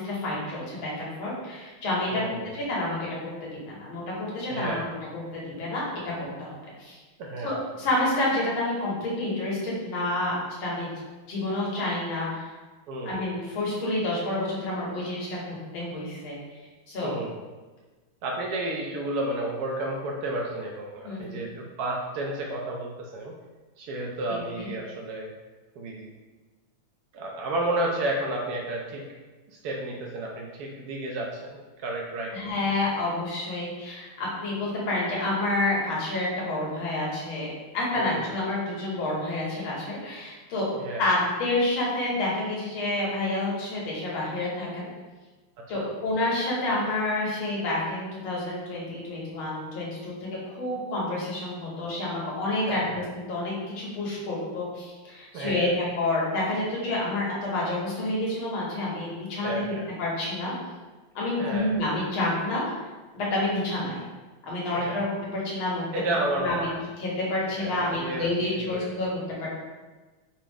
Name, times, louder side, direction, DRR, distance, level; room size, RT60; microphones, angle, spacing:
voice 1, 0.0-2.2 2.5-3.0 3.2-4.0 4.3-4.8 5.1-7.0 7.4-10.4 10.6-10.9 11.3-12.5 13.0-16.4 16.9-17.2 21.0-21.5 24.3-24.7 32.3-40.7 41.0-44.9 45.7-55.7 56.0-59.5 60.0-60.5 61.2-62.6 63.1-64.0 64.4-65.0 65.3-65.9 66.4-66.7 67.0-69.1 69.4-69.5, left 2 dB, 85° left, -5 dB, 1.9 m, -29 dB
voice 2, 2.1-2.5 4.5-4.8 7.2-7.6 12.9-13.2 17.0-17.4 18.2-23.4 23.8-25.3 25.8-26.1 27.1-29.1 29.6-32.7 37.9-38.2 40.7-41.0 45.7-45.9 52.7-53.0 55.3-55.7 59.4-59.8 61.4-61.8 64.7-65.0 65.9-66.7 67.6-68.9, right 1 dB, 85° right, -1 dB, 0.8 m, -32 dB
5.6 x 2.0 x 3.4 m, 1.3 s
omnidirectional pair, 2.2 m